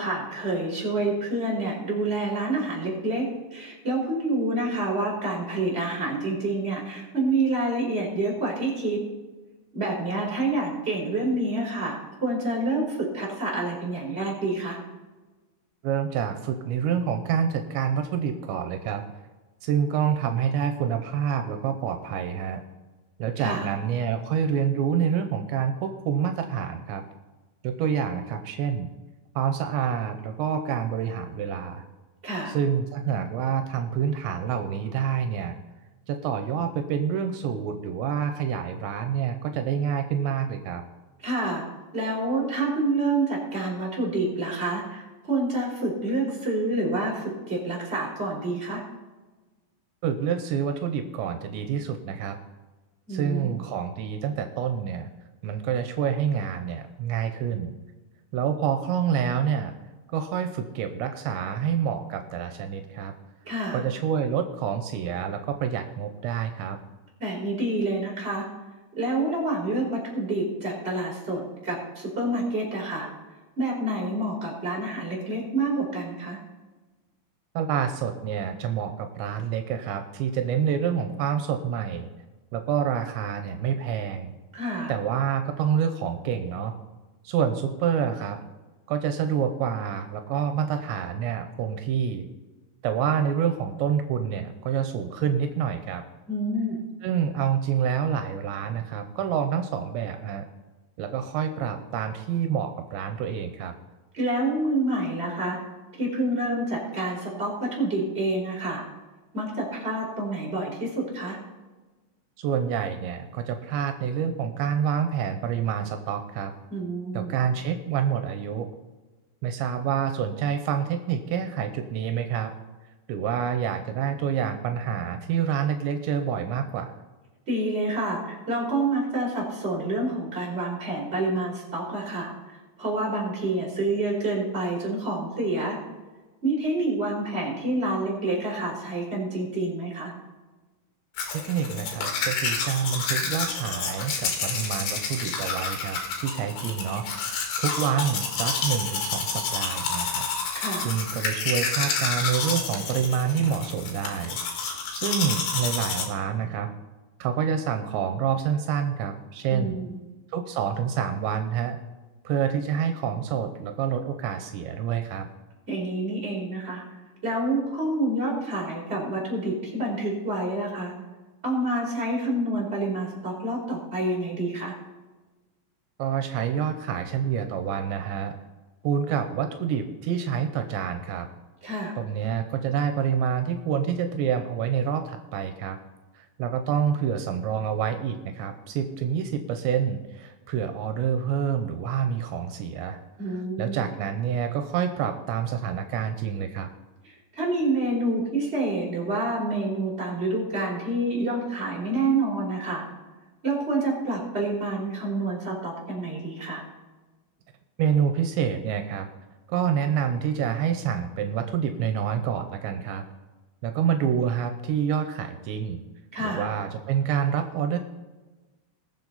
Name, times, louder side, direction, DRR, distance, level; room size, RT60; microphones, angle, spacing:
voice 1, 0.0-3.3 3.5-9.0 9.7-14.8 23.4-23.7 32.2-32.5 41.2-41.6 41.9-48.8 53.1-53.6 63.4-63.8 67.2-68.5 69.0-73.1 73.6-76.4 84.5-84.9 96.3-96.8 104.1-105.6 106.0-108.8 109.3-111.4 116.7-117.3 127.5-132.3 132.8-135.8 136.4-140.1 150.5-150.9 159.5-160.0 165.7-166.8 167.2-170.9 171.4-174.7 181.6-182.0 193.2-193.9 197.0-202.8 203.4-206.6 216.1-216.5, right 2 dB, 15° right, -4 dB, 4.3 m, -28 dB
voice 2, 15.8-19.0 19.6-22.6 23.2-27.0 27.6-28.9 29.4-31.8 32.5-35.6 36.1-40.8 50.0-52.4 53.1-55.1 55.4-57.7 58.3-59.7 60.1-63.1 63.7-66.8 77.6-82.1 82.5-84.3 84.9-86.7 87.2-88.4 88.9-92.3 92.8-96.0 97.0-100.5 101.0-103.7 112.4-116.5 117.1-118.7 119.4-122.5 123.1-126.9 141.3-156.7 157.2-159.8 160.3-161.8 162.2-165.3 176.0-178.4 178.8-181.3 182.0-185.8 186.1-193.0 193.3-196.7 207.8-209.1 209.5-213.0 213.6-215.8 216.2-217.8, right 8 dB, 85° right, 7 dB, 3.0 m, -27 dB
Domestic sounds home sounds, 141.2-156.0, left 5 dB, 70° left, 3.9 m, -29 dB
21.0 x 7.2 x 4.1 m, 1.2 s
omnidirectional pair, 5.2 m